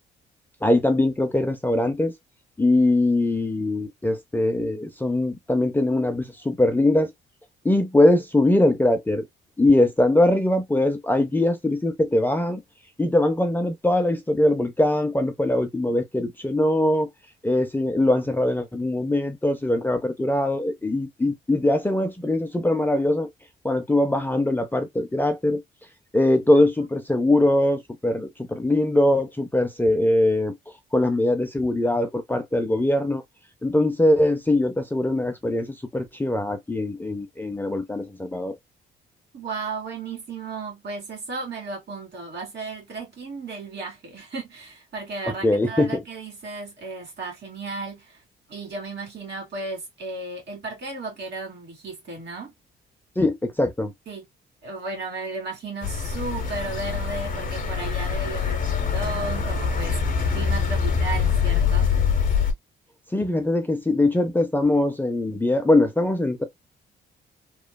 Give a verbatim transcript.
Ahí también creo que hay restaurantes y este, son, también tienen unas vistas súper lindas y puedes subir al cráter y estando arriba, pues hay guías turísticos que te bajan y te van contando toda la historia del volcán, cuándo fue la última vez que erupcionó, eh, si lo han cerrado en algún momento, si lo han reaperturado y, y, y te hacen una experiencia súper maravillosa cuando tú vas bajando la parte del cráter. Eh, todo es súper seguro, súper súper lindo, súper se- eh, con las medidas de seguridad por parte del gobierno. Entonces, sí, yo te aseguro una experiencia súper chiva aquí en, en, en el volcán de San Salvador. Wow, buenísimo. Pues eso me lo apunto. Va a ser el trekking del viaje. Porque de Ok. verdad que todo lo que dices eh, está genial. Y yo me imagino, pues, eh, el Parque del Boquerón, dijiste, ¿no? Sí, exacto. Sí. Bueno, me lo imagino súper verde porque por allá debe llover un montón, como pues clima tropical, ¿cierto? Sí, fíjate de que sí. De hecho, ahorita estamos en invierno. Bueno, estamos en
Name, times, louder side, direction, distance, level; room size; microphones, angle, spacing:
voice 1, 0.6-2.1 2.6-7.1 7.6-9.3 9.6-12.6 13.0-17.1 17.4-23.3 23.6-25.6 26.1-30.5 30.9-33.2 33.6-38.5 45.4-45.9 53.2-53.9 63.1-66.4, left 1 dB, 10° left, 0.5 m, -22 dB
voice 2, 39.3-48.2 48.5-52.5 54.1-54.3 54.6-61.9, right 3 dB, 60° right, 1.8 m, -34 dB
sound 1, 55.8-62.5, left 6 dB, 45° left, 0.9 m, -24 dB
3.0 x 2.3 x 2.2 m
cardioid pair, 90°, 20 cm